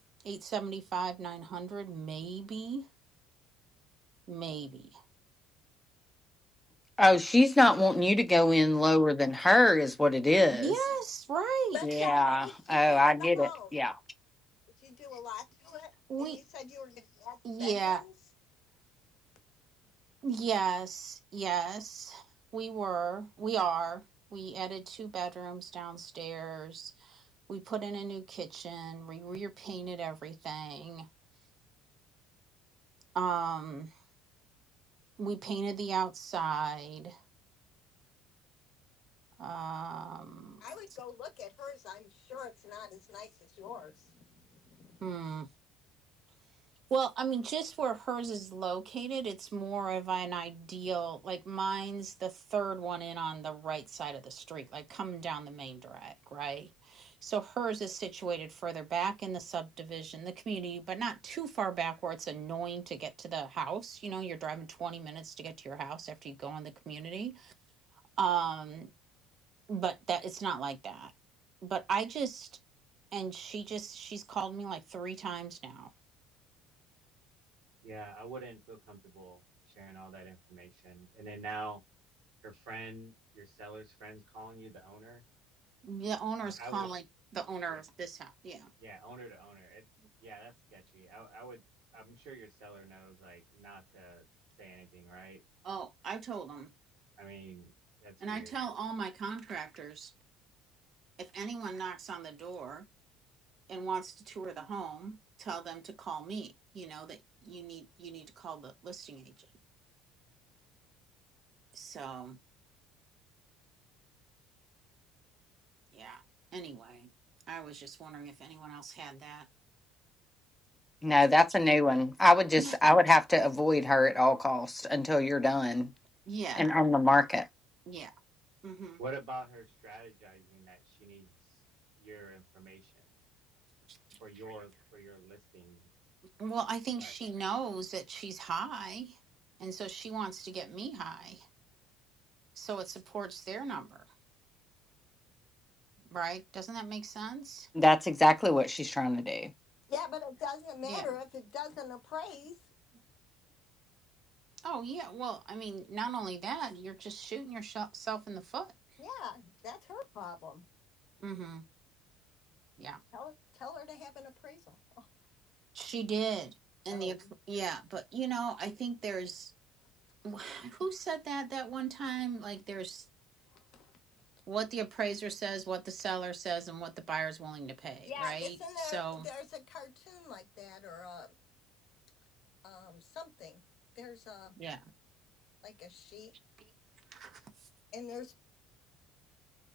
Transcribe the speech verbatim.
eight seventy-five, nine hundred, maybe. Maybe. Oh, she's not wanting you to go in lower than her is what it is. Yes, right. Yeah. Oh, I get it. Yeah. Did you do a lot to it? We, you said you were going to Yeah. Yes, yes. We were. We are. We added two bedrooms downstairs. We put in a new kitchen. We repainted everything. Um... We painted the outside. Um, I would go look at hers. I'm sure it's not as nice as yours. Hmm. Well, I mean, just where hers is located, it's more of an ideal, like mine's the third one in on the right side of the street, like coming down the main drag, right? So hers is situated further back in the subdivision, the community, but not too far back where it's annoying to get to the house. You know, you're driving twenty minutes to get to your house after you go in the community. Um, but that it's not like that. But I just, and she just, she's called me like three times now. Yeah, I wouldn't feel comfortable sharing all that information. And then now her friend, your seller's friend's calling you the owner. The owner's I calling would, the owner of this house. Yeah. Yeah, owner to owner. It, yeah, that's sketchy. I, I would. I'm sure your seller knows, like, not to say anything, right? Oh, I told him. I mean, that's. And weird. I tell all my contractors, if anyone knocks on the door and wants to tour the home, tell them to call me. You know that you need you need to call the listing agent. So. Anyway, I was just wondering if anyone else had that. No, that's a new one. I would just, I would have to avoid her at all costs until you're done. Yeah. And on the market. Yeah. Mm-hmm. What about her strategizing that she needs your information for your for your listing? Well, I think she knows that she's high, and so she wants to get me high. So it supports their number. Right? Doesn't that make sense? That's exactly what she's trying to do. Yeah, but it doesn't matter yeah. if it doesn't appraise. Oh, yeah. Well, I mean, not only that, you're just shooting yourself in the foot. Yeah, that's her problem. Mm-hmm. Yeah. Tell her, tell her to have an appraisal. Oh. She did. And oh. the yeah, but, you know, I think there's... Who said that that one time? Like, there's... what the appraiser says, what the seller says, and what the buyer's willing to pay, yeah, right? Isn't there, so there's a cartoon like that, or a, um, something. There's a yeah, like a sheet, and there's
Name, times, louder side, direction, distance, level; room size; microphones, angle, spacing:
voice 1, 0.2-2.9 4.3-5.0 10.5-11.8 16.1-16.4 17.4-18.0 20.2-22.3 22.5-24.0 24.3-27.2 27.5-31.1 33.1-33.9 35.2-37.2 39.4-40.6 45.0-45.5 46.9-67.5 68.2-68.9 69.7-71.1 71.6-72.5 73.1-75.9 85.8-87.0 87.3-88.7 95.6-96.7 98.2-100.1 101.2-102.9 103.7-109.3 111.7-112.4 115.9-116.2 116.5-117.1 117.5-119.5 122.6-122.8 126.3-126.7 127.9-128.1 128.6-129.0 134.1-134.2 136.4-139.2 139.6-141.5 142.6-144.0 146.1-147.7 150.9-151.1 154.6-158.7 161.2-161.6 162.8-163.0 165.7-166.5 166.8-169.5 170.2-173.0 174.5-179.3 184.6-184.8 187.1-187.4, right 6 dB, 50° right, 0.4 m, -37 dB
voice 2, 7.0-10.7 12.0-13.9 121.0-125.9 126.6-127.5 147.7-149.5, left 1 dB, 5° left, 0.5 m, -24 dB
voice 3, 11.7-13.7 14.8-15.9 16.2-18.1 40.6-44.1 44.5-45.1 149.9-152.6 159.0-160.6 163.1-165.1 166.9-167.2 173.7-173.9 178.0-181.3 182.6-183.6 184.0-184.5 185.6-186.3 187.9-188.3, left 7 dB, 60° left, 0.7 m, -44 dB
voice 4, 77.8-81.8 82.4-85.2 86.4-86.9 87.7-87.8 88.8-89.8 90.2-91.6 91.9-94.2 94.6-95.4 97.2-97.7 98.0-98.5 129.0-131.6 132.0-133.0 134.2-135.9 137.0-137.1, right 3 dB, 75° right, 1.3 m, -48 dB
2.6 x 2.0 x 2.3 m
supercardioid pair, 85°, 0 cm